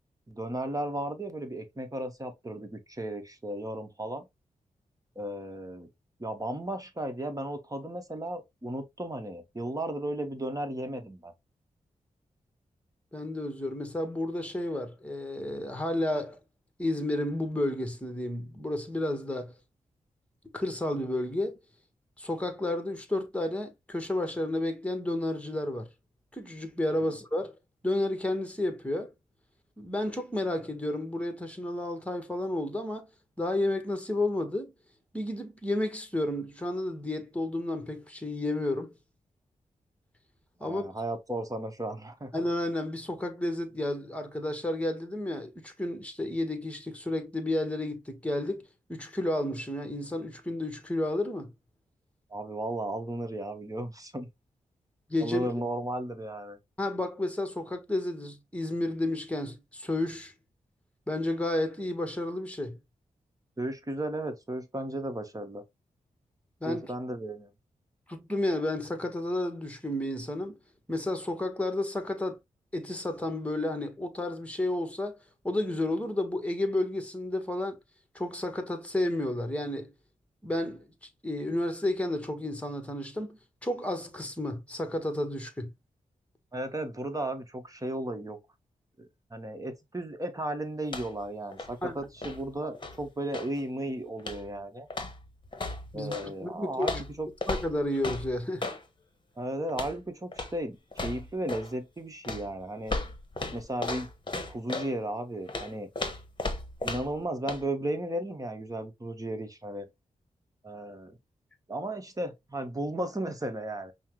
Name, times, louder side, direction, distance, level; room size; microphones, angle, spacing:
voice 1, 0.3-4.3 5.1-5.9 6.2-11.3 40.6-42.3 52.3-54.3 55.2-56.6 63.6-65.6 66.6-67.5 86.5-88.4 89.0-94.9 95.9-97.3 99.4-103.0 103.5-104.1 104.5-105.9 106.8-109.9 110.6-111.1 111.7-113.9, right 1 dB, 25° right, 1.1 m, -35 dB
voice 2, 13.1-16.4 16.8-19.5 20.5-21.6 22.2-25.9 26.3-27.6 27.8-29.1 29.8-33.1 33.4-34.7 35.1-39.0 40.6-40.8 42.3-51.5 55.1-55.5 56.8-60.3 61.1-62.8 66.6-66.9 68.1-70.6 70.9-72.4 72.7-75.2 75.4-77.8 78.1-79.9 80.4-80.9 81.2-85.7 91.8-92.1 95.9-97.0 97.5-98.6, left 1 dB, 10° left, 1.3 m, -31 dB
sound 1, 90.8-91.3 91.5-93.6 94.2-94.6 94.9-96.3 96.8-98.8 99.7-100.0 100.3-100.6 100.9-101.7 102.2-104.9 105.5-107.2 107.5-107.6, left 2 dB, 35° left, 1.0 m, -36 dB
5.5 x 2.2 x 3.1 m
cardioid pair, 45°, 14 cm